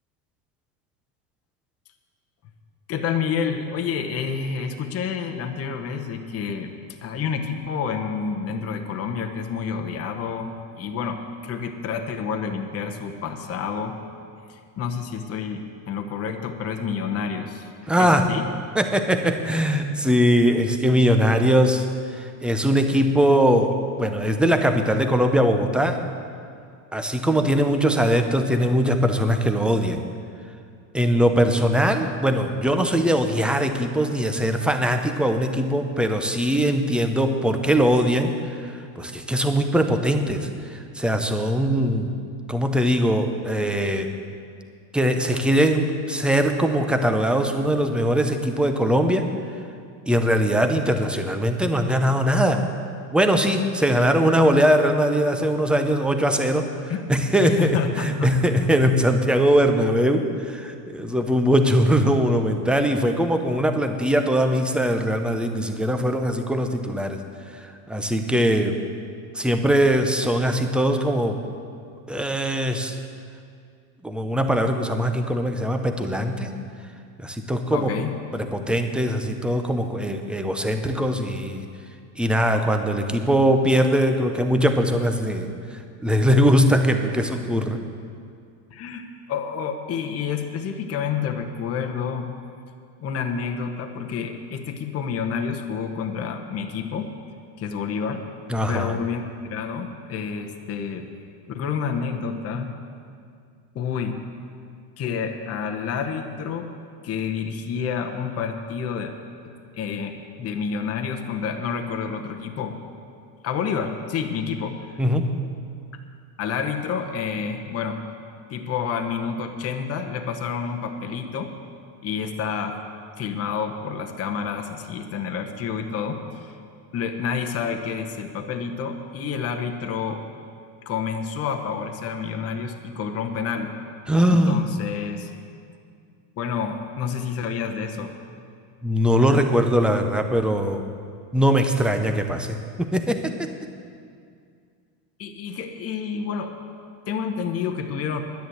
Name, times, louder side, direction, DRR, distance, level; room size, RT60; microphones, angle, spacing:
voice 1, 2.9-6.7 7.0-14.0 14.5-17.7 18.0-18.5 56.9-57.0 57.4-58.5 77.7-78.1 87.3-87.4 88.7-89.0 89.3-92.3 93.0-97.1 97.6-98.2 98.7-101.1 101.5-102.7 103.7-104.2 105.0-106.7 107.0-109.1 109.7-112.8 113.4-115.0 116.4-118.0 118.5-121.5 122.0-122.8 123.2-126.5 126.9-130.2 130.8-133.7 134.3-135.3 136.4-138.1 145.2-146.5 147.1-148.2, left 6 dB, 35° left, 4 dB, 1.0 m, -29 dB
voice 2, 17.9-18.3 18.7-26.0 26.9-30.0 30.9-42.1 42.5-44.1 44.9-49.3 50.1-52.6 53.1-67.2 67.5-68.8 69.3-71.4 72.1-73.0 74.0-76.5 77.2-77.9 78.3-81.6 82.2-87.8 98.5-98.9 115.0-115.3 134.1-134.6 138.8-140.8 141.3-143.5, equal, ahead, 6 dB, 0.7 m, -21 dB
10.5 x 10.0 x 7.8 m, 2.3 s
supercardioid pair, 130°, 44 cm